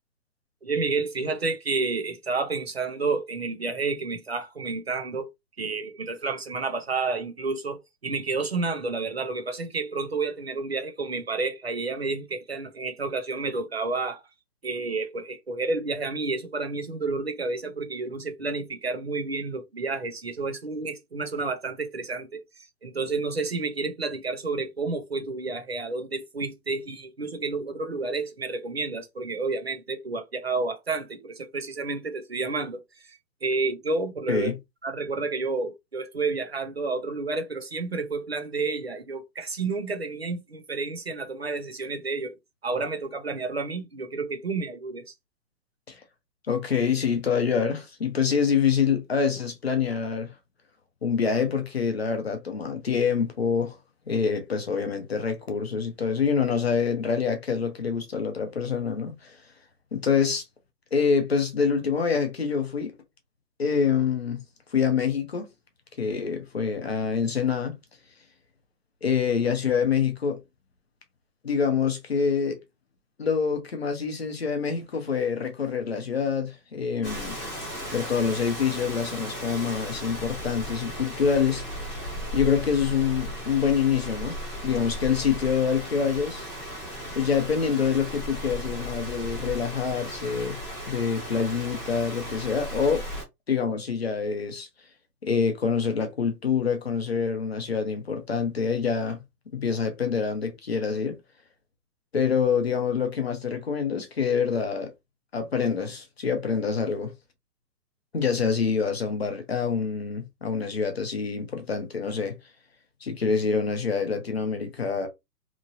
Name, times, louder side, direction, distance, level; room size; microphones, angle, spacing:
voice 1, 0.6-5.3 5.6-14.2 14.6-34.5 34.8-42.3 42.6-45.1, right 3 dB, 45° right, 0.4 m, -30 dB
voice 2, 46.5-50.3 51.0-53.8 54.1-59.4 59.9-60.4 60.9-62.9 63.6-64.4 64.7-65.5 66.0-67.7 69.0-70.4 71.4-72.6 73.2-77.4 77.9-81.6 82.3-84.4 84.6-86.5 87.1-90.6 90.9-93.0 93.5-94.7 95.2-99.2 99.5-101.2 102.1-104.9 105.3-107.1 108.1-112.4 113.0-115.1, left 6 dB, 40° left, 0.6 m, -26 dB
Rain, 77.0-93.2, equal, 10° left, 0.8 m, -36 dB
3.0 x 2.5 x 2.6 m
hypercardioid pair, 175°, 48 cm